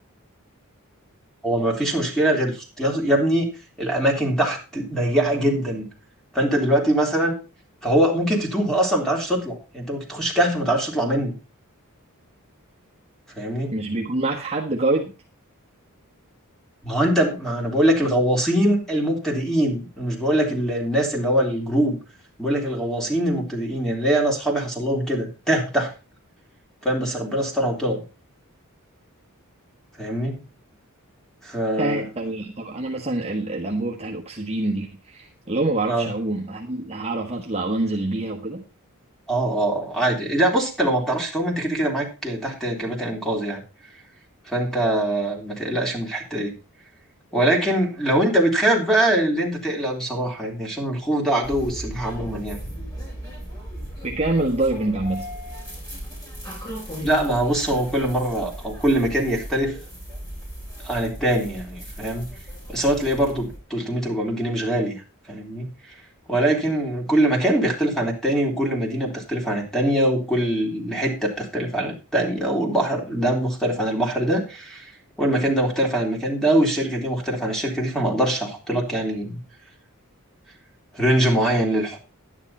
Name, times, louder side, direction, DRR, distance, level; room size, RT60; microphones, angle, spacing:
voice 1, 1.4-3.5 3.8-5.9 6.3-7.4 7.8-11.4 13.4-13.7 16.8-22.0 22.4-25.9 26.8-28.0 30.0-30.4 31.4-32.1 35.9-36.1 39.3-43.6 44.5-46.6 47.3-52.6 57.0-59.8 60.8-62.3 62.7-65.0 65.3-65.7 66.3-74.9 75.2-79.4 80.9-82.0, right 1 dB, ahead, 0 dB, 3.5 m, -23 dB
voice 2, 13.7-15.1 31.8-38.6 54.0-55.3, right 2 dB, 30° right, 0 dB, 1.3 m, -26 dB
Athens underground, 51.4-63.6, equal, 20° left, 6.1 m, -37 dB
11.5 x 10.0 x 4.3 m, 0.32 s
head